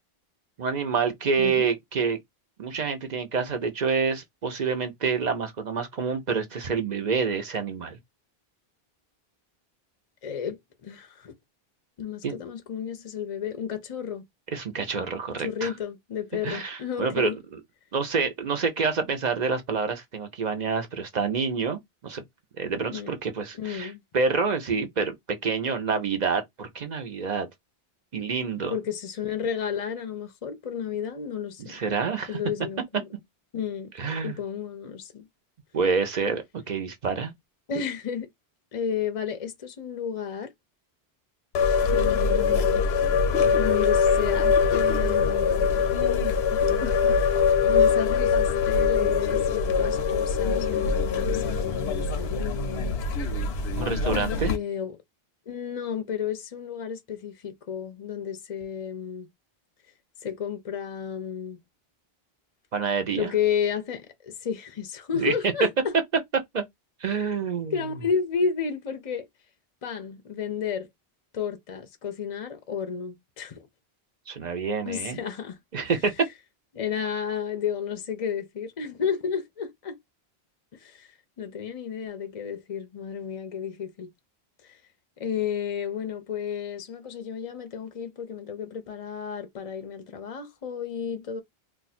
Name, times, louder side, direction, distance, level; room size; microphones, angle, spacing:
voice 1, 0.6-2.2 2.6-8.0 12.2-12.4 14.5-15.7 16.4-17.3 17.9-22.2 22.6-25.1 25.4-27.5 28.1-28.7 31.6-32.4 34.0-34.4 35.7-37.3 53.7-54.5 62.7-63.3 65.1-65.3 66.5-66.6 67.0-67.8 74.3-75.2 75.7-76.3, right 5 dB, 50° right, 0.7 m, -27 dB
voice 2, 1.4-1.7 10.2-11.3 12.0-14.3 15.4-17.4 22.9-23.2 23.5-24.0 28.7-31.8 32.3-33.0 33.5-33.9 34.2-35.3 37.7-38.3 38.7-40.5 41.9-43.0 43.6-45.7 46.5-47.4 47.7-53.0 54.4-55.0 55.5-59.3 60.2-61.6 63.1-65.9 67.1-67.3 67.7-69.3 69.8-70.9 71.3-73.6 74.8-75.6 76.7-80.0 80.7-81.1 81.4-84.1 84.6-84.8 85.2-91.4, left 7 dB, 45° left, 0.5 m, -32 dB
sound 1, 41.6-54.6, left 5 dB, 90° left, 0.9 m, -23 dB
2.4 x 2.3 x 4.1 m
omnidirectional pair, 1.1 m